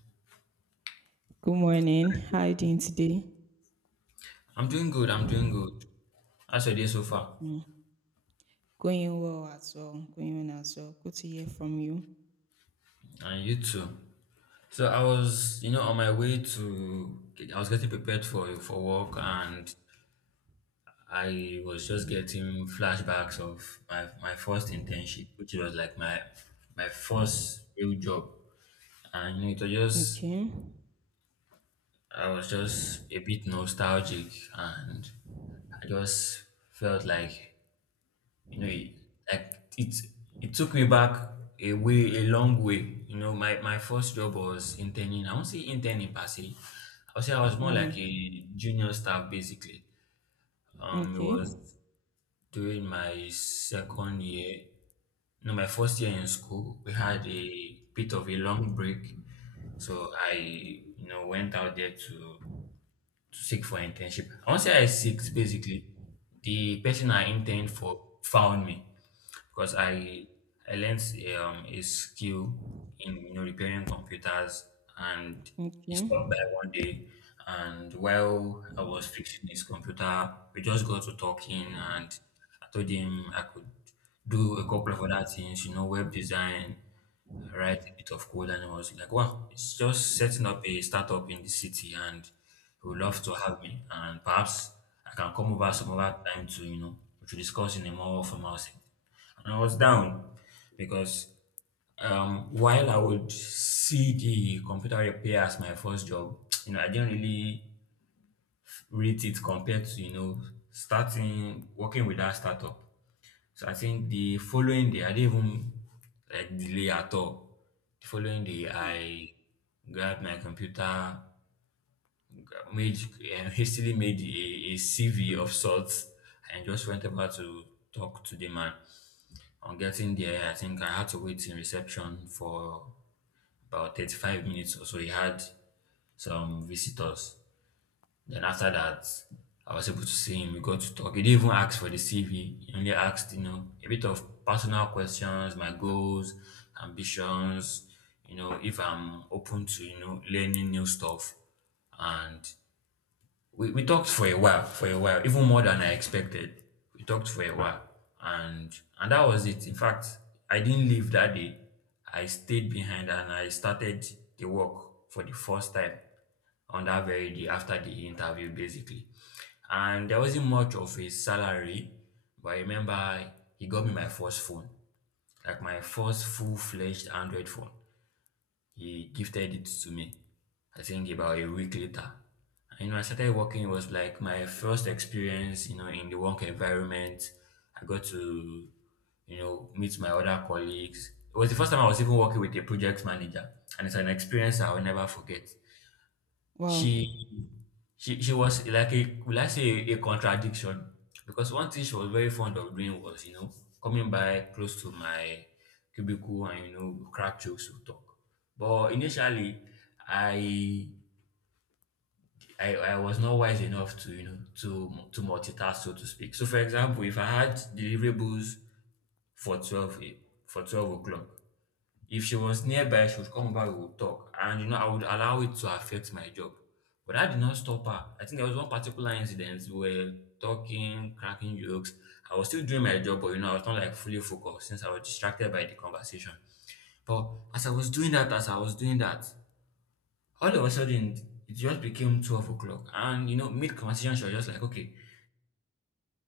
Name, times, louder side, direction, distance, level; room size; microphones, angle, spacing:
voice 1, 1.4-3.3 5.2-5.7 7.4-7.6 8.8-12.0 19.0-19.3 21.8-22.2 24.7-25.0 27.1-27.4 29.9-30.7 32.6-33.0 35.3-35.8 37.0-37.2 38.5-38.8 40.3-40.5 41.8-41.9 44.6-44.9 47.6-48.2 50.7-51.6 53.9-54.1 57.0-57.2 59.6-59.9 62.4-62.7 65.4-65.5 67.5-67.7 72.6-72.9 75.3-76.2 78.7-79.1 81.7-82.0 84.5-84.8 85.7-85.8 87.3-87.6 92.8-93.1 98.3-98.4 118.7-119.0 196.6-196.9, right 2 dB, 30° right, 0.4 m, -33 dB
voice 2, 4.2-5.7 6.5-7.4 13.1-14.1 14.7-19.7 21.1-26.3 26.8-28.3 29.1-30.2 32.1-35.1 35.7-36.4 36.8-37.5 38.5-38.9 39.3-40.1 40.4-49.8 50.8-51.5 52.5-54.7 55.4-62.4 63.3-65.8 66.4-68.9 69.3-70.3 70.6-72.7 73.0-74.6 74.9-75.4 75.9-77.1 77.4-82.2 82.7-83.7 84.3-86.8 87.5-92.3 92.8-94.7 95.1-97.0 97.3-98.7 99.2-100.3 100.8-101.3 102.0-107.6 108.7-112.8 113.6-115.8 116.3-117.5 118.0-119.3 119.9-121.3 122.3-127.6 127.9-129.0 129.3-132.9 133.7-135.5 136.2-137.3 138.3-139.4 139.7-147.8 148.3-151.3 151.9-152.5 153.5-156.6 156.9-157.8 158.2-160.2 160.5-161.6 162.1-166.0 166.7-172.0 172.4-174.8 175.4-177.7 178.8-180.1 180.8-182.2 182.7-187.3 187.8-188.7 189.3-195.5 196.7-197.6 198.0-200.9 201.3-205.4 206.0-208.0 208.6-209.6 210.0-210.9 212.6-218.6 219.4-220.1 220.5-221.3 222.1-226.5 227.1-236.4 236.7-239.3 240.4-245.3, left 6 dB, 90° left, 0.5 m, -31 dB
19.0 x 12.0 x 3.5 m
head